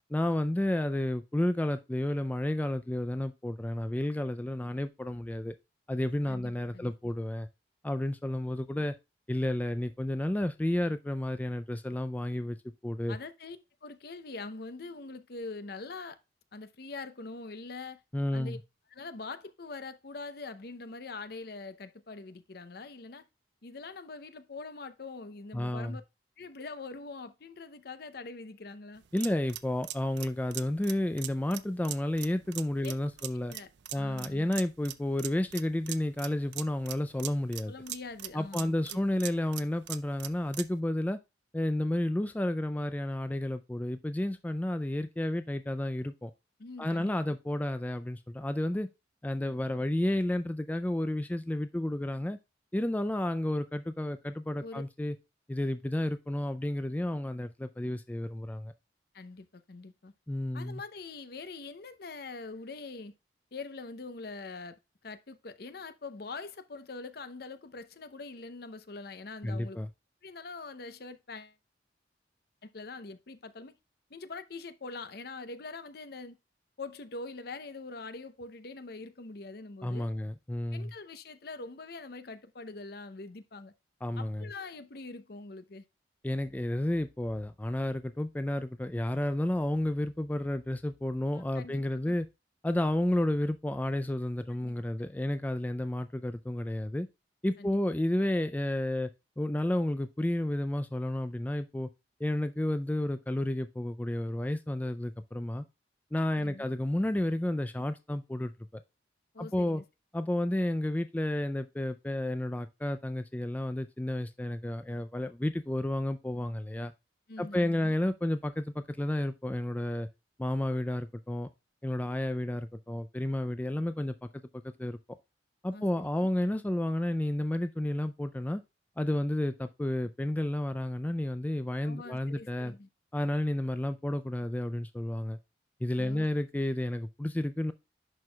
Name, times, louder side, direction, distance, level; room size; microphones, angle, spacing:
voice 1, 0.1-5.5 5.9-7.5 7.8-8.9 9.3-12.6 12.8-13.2 18.1-18.6 25.5-26.0 29.1-33.6 33.9-37.7 38.3-41.2 41.5-46.3 46.8-48.9 49.2-52.4 52.7-55.2 55.5-58.7 60.3-60.8 69.4-69.9 79.8-80.9 84.0-84.5 86.2-92.3 92.6-97.1 97.4-99.1 99.4-101.9 102.2-105.6 106.1-108.8 109.4-109.8 110.1-116.9 117.4-120.1 120.4-121.5 121.8-124.3 124.8-125.0 125.6-128.6 129.0-132.7 133.1-135.4 135.8-137.7, left 1 dB, 10° left, 0.3 m, -31 dB
voice 2, 6.3-6.9 13.1-16.2 16.5-18.0 18.3-18.6 18.9-23.2 23.6-26.0 26.4-29.0 32.8-33.0 33.3-33.7 33.9-34.5 37.7-39.1 46.6-47.1 54.6-54.8 59.1-60.1 60.5-63.1 63.5-69.8 70.2-71.5 72.6-73.7 74.1-76.4 76.8-80.2 80.7-83.7 84.2-85.8 91.3-92.1 94.6-94.7 97.6-97.8 106.4-106.7 109.3-109.8 117.3-118.0 125.7-126.1 131.8-132.9 136.0-136.3, left 3 dB, 55° left, 0.7 m, -43 dB
sound 1, 29.0-40.8, right 14 dB, 70° right, 0.5 m, -42 dB
11.0 x 4.6 x 2.2 m
head